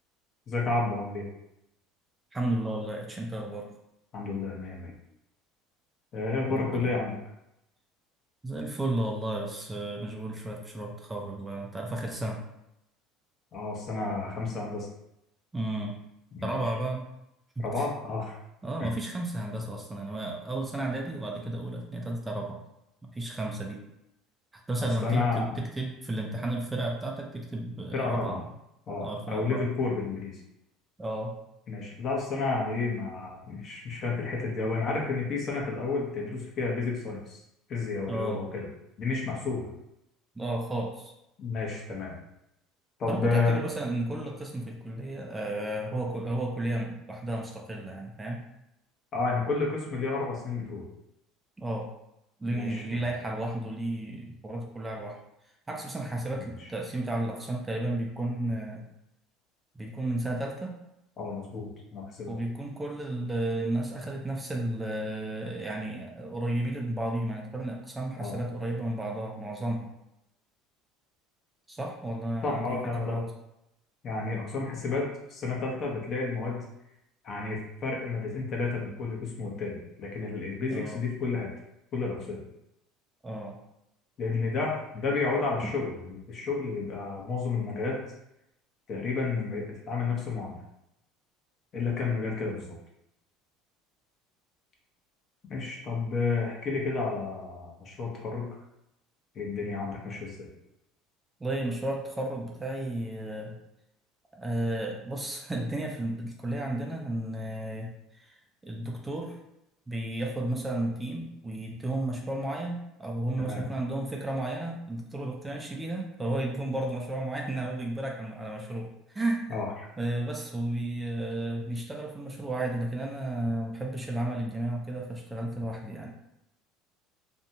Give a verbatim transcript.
ازيك يا عبدو عامل ايه؟ الحمد لله والله يا اتش، انت اخبارك؟ الحمد لله مية مية. آه، ايه اخبار الكلية عندك؟ زي الفل والله، بس آه، مشغول شوية في مشروع التخرج بقى، انت عارف آخر سنة. اه السنة خمسة هندسة. امم انت مم. رابعة بقى. رابعة؟ اه. اه، مفيش خمسة هندسة أصلا يعني، هو أول سنة إعدادي وبعد كده أولى اتنين تالتة رابعة. مفيش خمسة دي. حتى مثلا اصل لما تيجي انا تكت- تكتب في الامتحان الفرقة بتاعتك تكتب فرقة آه، رابعة. رابعة. اه اه او فرقة ليفل رابعة. فور بالانجليزي. اه. ماشي، لا اصل انا يعني ايه ما مش مش فاهم في الحتة دي اوي. انا عارف ان في سنة في الاول بتدرسوا فيها بيزك ساينس فيزياء ورياضة اه. وكده، دي مش محسوبة. اه خالص. ماشي تمام. طب طب آه، بتعتبر مثلا إن كل قسم في الكلية آه هو كل- هو كلية وحدها مستقلة، يعني فاهم؟ اه يعني كل قسم ليه اربع سنين بتوعه. اه. ليه ماشي ليه تمام. لائحة لوحده، ليه حواراته كلها لوحده. عكس مثلا حاسبات، ماشي. التقسيم بتاع الأقسام تقريبا بيكون بيكون من سنة تالتة. اه مظبوط، انا حسابات. وبيكون كل ال- الناس أخدت نفس ال يعني قريبين من بعضهم، يعني تقريبا أقسام اه حاسبات قريبة من بعضها معظمها. صح ولا صح، اه عندي الكلام فكرة ده. غلط؟ يعني اقسام حاسبات في السنة الثالثة بتلاقي المواد يعني فرق مادتين ثلاثة بين كل قسم والتاني، لكن ال- البيزكس اه. دي في كل حتة في كل الأقسام. اه. لأن ده ده بيعود على الشغل. في الشغل بيبقى معظم المجالات تقريبا بتتعامل نفس المعاملة، إلا كام مجال كده بالظبط. ماشي، طب آه، احكي لي كده على مشروع التخرج. ايه الدنيا عندك ماشية ازاي؟ والله مشروع التخرج بتاعي آه آه، بص الدنيا في الكلية عندنا إن آه، الدكتور بياخد مثلا تيم ويديهم مشروع معين، او هم مثلا تمام. يكون عندهم فكره معينه الدكتور ما بيقتنعش بيها، فهو يديهم برضه مشروع معين انما بيجبرك على على مشروع. اه آه، بس وبيشتغلوا في المشروع عادي، لكن انا ما بحبش العمل الجماعي وكده فاشتغلت لوحدي يعني.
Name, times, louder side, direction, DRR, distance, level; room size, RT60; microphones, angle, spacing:
voice 1, 0.5-1.3 4.1-4.9 6.1-7.2 13.5-14.9 16.4-16.6 17.6-18.4 18.8-18.9 25.0-25.6 27.9-28.4 28.9-30.4 31.7-37.4 37.7-38.7 39.0-39.7 41.4-42.2 43.0-43.6 49.1-50.9 52.4-53.1 56.4-56.5 61.2-62.3 68.2-68.4 72.4-73.2 74.0-76.6 77.2-81.5 81.9-82.4 84.2-88.0 88.9-90.6 91.7-92.8 95.5-98.5 99.3-100.5 113.4-113.7 119.5-119.7, left 4 dB, 40° left, -1 dB, 0.7 m, -31 dB
voice 2, 2.3-3.8 6.5-7.0 8.4-12.4 15.5-16.0 16.4-17.1 17.6-17.8 18.6-22.6 23.1-23.8 24.7-28.4 29.0-29.6 31.0-31.3 38.1-38.4 40.4-41.1 43.1-48.4 51.6-51.9 52.4-55.2 55.7-58.9 59.8-60.7 62.3-69.9 71.7-73.3 80.7-81.0 83.2-83.6 101.4-103.6 104.3-108.4 108.6-109.4 109.9-119.6 120.0-126.1, right 1 dB, 15° right, 0 dB, 0.4 m, -33 dB
2.6 x 2.2 x 2.7 m, 0.84 s
supercardioid pair, 115°, 0 cm